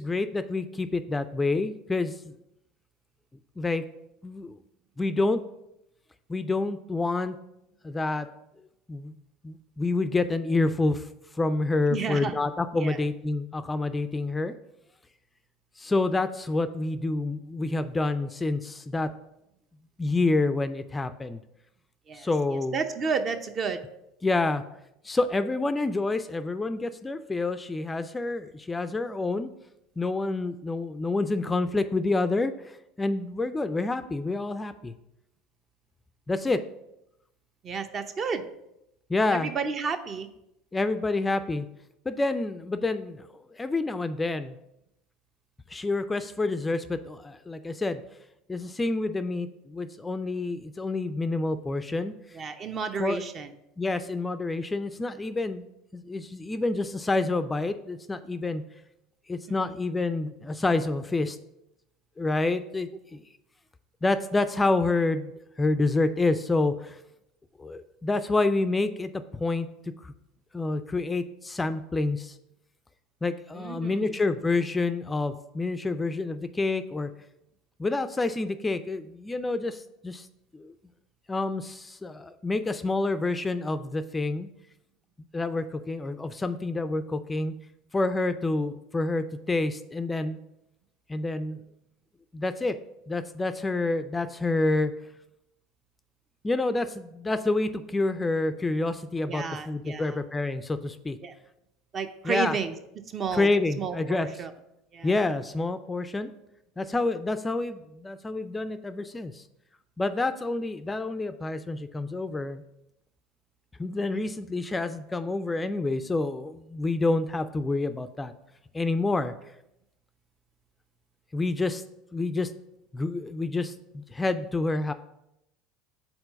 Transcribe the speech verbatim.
great that we keep it that way, because like w- we don't we don't want that we would get an earful f- from her for Yeah. not Yeah. accommodating accommodating her. So that's what we do we have done since that year when it happened. Yes. Yes. So That's good. That's good. yeah. So everyone enjoys, everyone gets their fill. She has her she has her own. No one no no one's in conflict with the other. And we're good. We're happy. We're all happy. That's it. Yes, that's good. Yeah. Everybody happy. Everybody happy. But then but then every now and then she requests for desserts, but uh, like I said, it's the same with the meat, which only it's only minimal portion. Yeah, in For moderation. yes, in moderation. It's not even it's just even just the size of a bite. It's not even it's not Hmm. even a size of a fist, right? It, that's that's how her her dessert is. So that's why we make it a point to cr- uh, create samplings, like a Hmm. miniature version of miniature version of the cake, or without slicing the cake, uh, you know, just just um s- uh, make a smaller version of the thing that we're cooking, or of something that we're cooking, for her to for her to taste, and then and then that's it. That's that's her that's her you know that's that's the way to cure her curiosity about the Yeah. food that we're Yeah. preparing, so to speak. Yeah. Like Yeah, cravings, small, craving small address. portion. Yeah. Yeah, small portion. That's how it, that's how we that's how we've done it ever since. But that's only that only applies when she comes over. Then recently she hasn't come over anyway, so we don't have to worry about that anymore. We just we just gr- we just head to her house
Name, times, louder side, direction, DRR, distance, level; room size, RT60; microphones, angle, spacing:
voice 1, 0.0-2.3 3.6-3.8 4.2-4.6 5.0-5.4 6.3-7.4 7.8-8.3 8.9-9.1 9.4-11.1 11.3-14.5 15.8-19.1 20.0-21.4 22.1-22.8 24.2-24.6 25.0-29.5 30.0-34.9 36.3-36.6 39.1-39.5 40.7-41.7 42.1-44.5 45.7-48.0 48.5-52.1 53.0-53.2 53.8-55.6 55.9-58.6 59.3-61.4 62.2-63.2 64.0-65.3 65.6-67.0 67.6-69.7 70.0-70.1 70.5-72.4 73.2-77.1 77.8-80.3 80.5-80.7 81.3-84.5 85.3-87.5 87.9-90.4 91.1-91.6 92.3-92.8 93.1-94.9 96.4-101.2 102.2-102.6 103.3-104.3 105.0-106.3 106.8-109.4 110.0-112.6 113.8-118.3 118.7-119.3 121.3-121.8 122.1-122.5 122.9-124.9, left 2 dB, 15° left, 11 dB, 0.3 m, -28 dB
voice 2, 11.9-12.4 12.8-13.0 22.1-23.8 37.6-38.5 39.3-40.3 52.3-53.5 59.6-59.7 73.5-74.2 99.3-100.2 101.2-101.3 101.9-102.8 103.1-103.5 103.8-104.5 104.9-105.1 114.1-114.2, right 5 dB, 35° right, 8 dB, 0.5 m, -32 dB
4.4 x 3.9 x 5.5 m, 0.84 s
hypercardioid pair, 70°, 0 cm